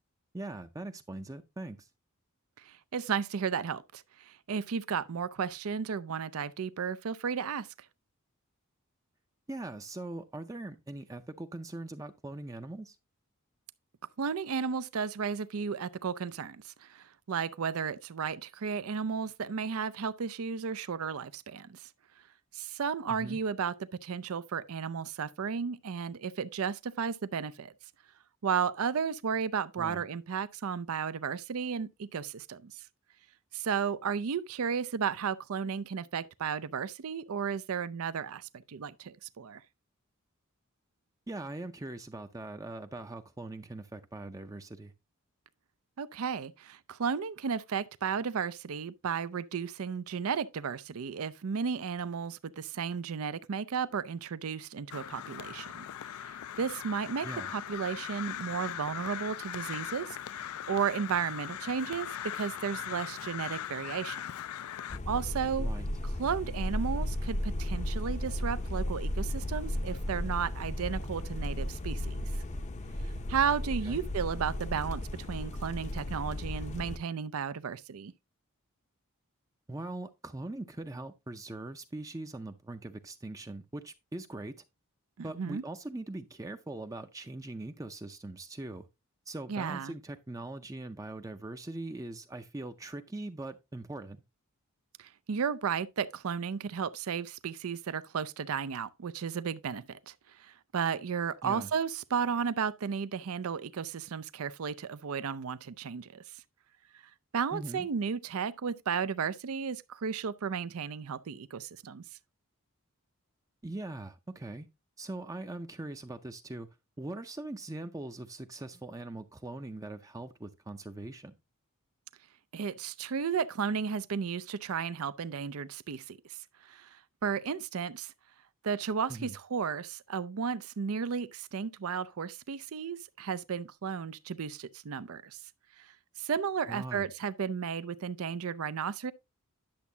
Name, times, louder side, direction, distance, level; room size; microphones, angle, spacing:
voice 1, 0.3-1.9 9.5-13.0 23.1-23.4 29.8-30.1 41.3-44.9 57.2-57.5 65.6-65.9 73.8-74.0 79.7-84.5 85.2-88.9 89.3-94.2 101.4-101.7 107.5-107.9 113.6-114.7 115.0-116.7 117.0-121.3 129.1-129.3 136.7-137.1, right 2 dB, 15° right, 0.5 m, -41 dB
voice 2, 2.6-7.7 14.2-21.9 22.5-23.7 24.0-27.7 28.4-32.9 33.5-39.6 46.0-55.8 56.1-64.3 65.1-65.7 66.2-72.3 73.3-78.1 85.2-85.6 89.5-90.0 95.0-106.4 107.3-112.0 122.5-128.1 128.6-135.4 135.8-139.1, right 6 dB, 75° right, 0.5 m, -34 dB
Crow, 54.9-65.0, left 10 dB, 75° left, 0.4 m, -40 dB
sound 1, 64.9-77.0, left 1 dB, 30° left, 0.6 m, -34 dB
10.5 x 7.1 x 2.7 m
head